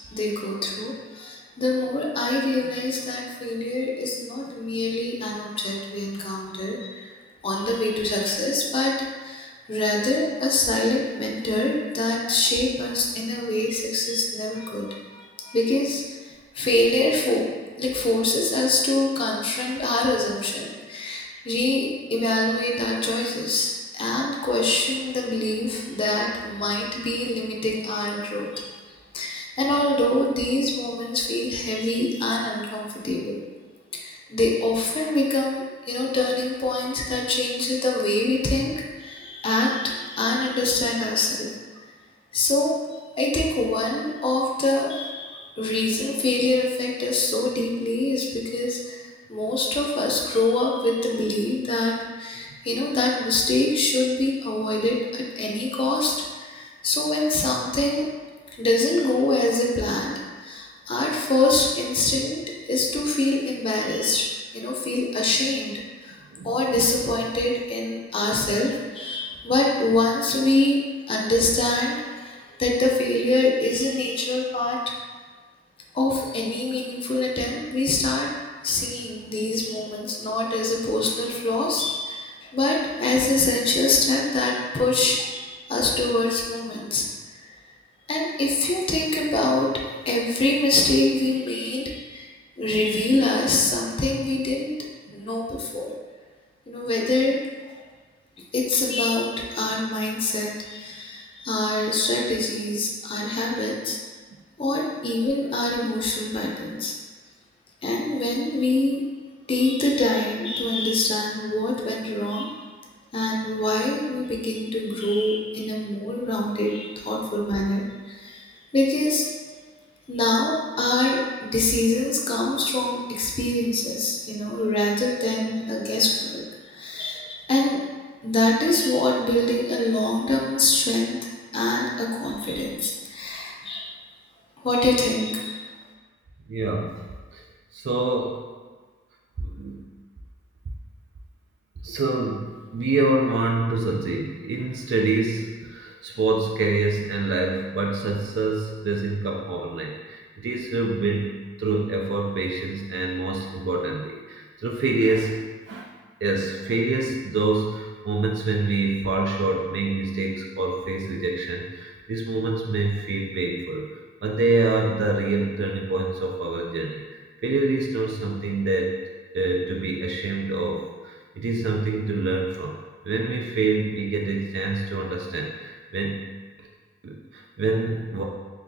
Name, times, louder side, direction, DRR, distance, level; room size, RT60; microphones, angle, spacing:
voice 1, 0.1-7.1 7.4-8.9 9.2-17.4 17.8-28.7 29.1-33.4 33.9-41.5 42.3-58.1 58.6-62.4 62.7-65.7 66.0-66.2 66.4-74.8 75.9-78.3 78.6-87.1 87.3-87.5 88.1-89.7 90.1-94.8 95.1-95.9 96.7-97.7 98.5-104.0 104.6-106.9 107.8-109.0 109.5-112.6 113.1-119.2 120.1-127.8 128.2-134.0 134.6-135.7, left 2 dB, 30° left, -1 dB, 0.5 m, -24 dB
voice 2, 136.5-137.0 137.3-137.4 137.7-138.4 139.4-139.8 141.8-151.3 151.6-155.9 156.2-163.9 164.2-168.9 169.3-172.8 173.0-176.2 177.0-178.2, right 3 dB, 70° right, 1 dB, 0.3 m, -26 dB
3.9 x 2.7 x 2.7 m, 1.4 s
head